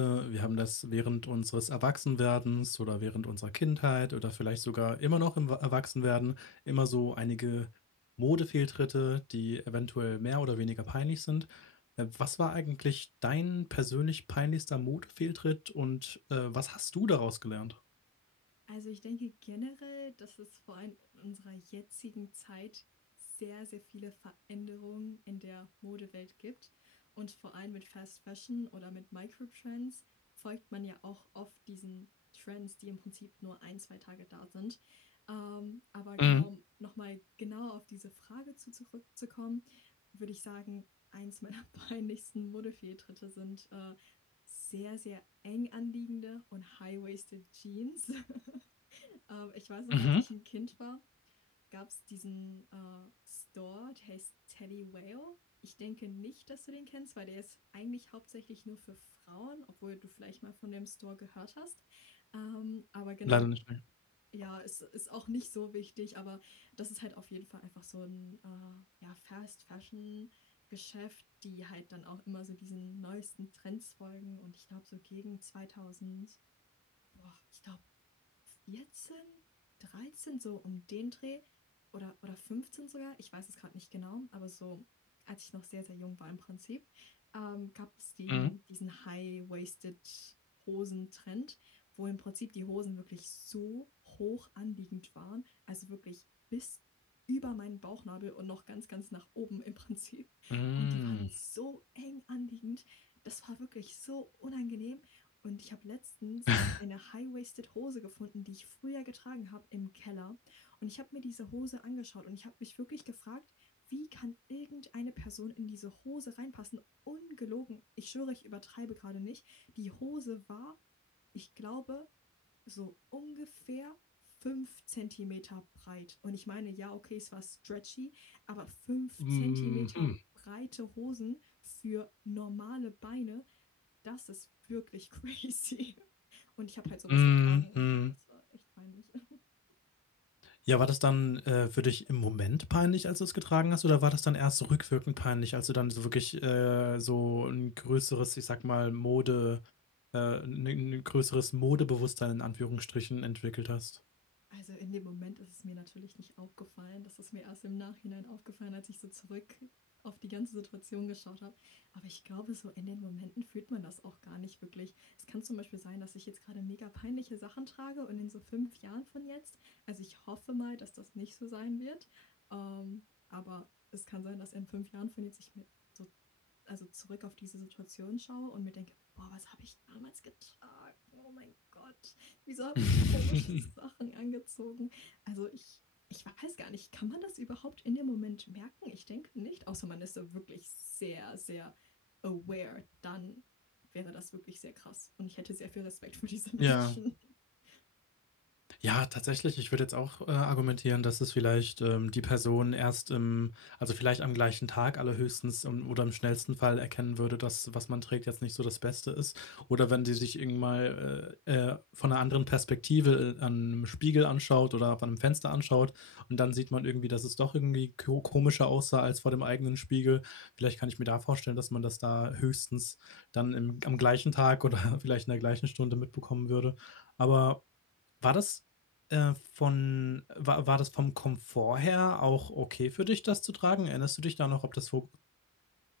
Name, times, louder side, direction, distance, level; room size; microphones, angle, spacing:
voice 1, 0.0-7.7 8.2-11.6 12.0-17.7 36.2-36.5 49.9-50.2 63.3-63.8 88.3-88.5 100.5-101.2 106.5-106.8 129.2-130.1 137.1-138.1 140.7-149.6 150.1-153.9 182.8-183.6 196.6-196.9 198.8-227.6 228.2-228.6 229.1-235.2, left 6 dB, 60° left, 0.5 m, -30 dB
voice 2, 18.7-22.8 23.4-26.5 26.8-30.0 30.4-32.1 32.3-39.9 40.1-40.8 41.1-44.1 44.7-48.6 48.9-51.0 51.7-54.2 54.5-55.3 55.6-57.4 57.7-59.0 59.3-63.5 64.3-70.3 70.7-76.4 77.1-77.4 77.6-77.8 78.7-79.4 79.8-81.4 81.9-84.8 85.3-87.9 88.2-90.3 90.7-96.2 96.5-96.8 97.3-113.4 113.9-116.8 117.1-120.7 121.3-122.0 122.7-123.9 124.4-130.1 130.5-131.4 131.6-133.4 134.0-135.9 136.3-137.2 137.4-137.9 138.3-138.4 138.8-139.3 154.5-159.6 160.0-173.0 173.3-173.7 173.9-175.6 176.0-176.1 176.7-180.1 180.4-182.9 183.1-183.5 183.8-185.8 186.1-190.6 191.0-191.7 192.2-193.4 193.9-197.1 197.7-197.8, left 4 dB, 90° left, 0.9 m, -44 dB
4.2 x 3.4 x 2.2 m
head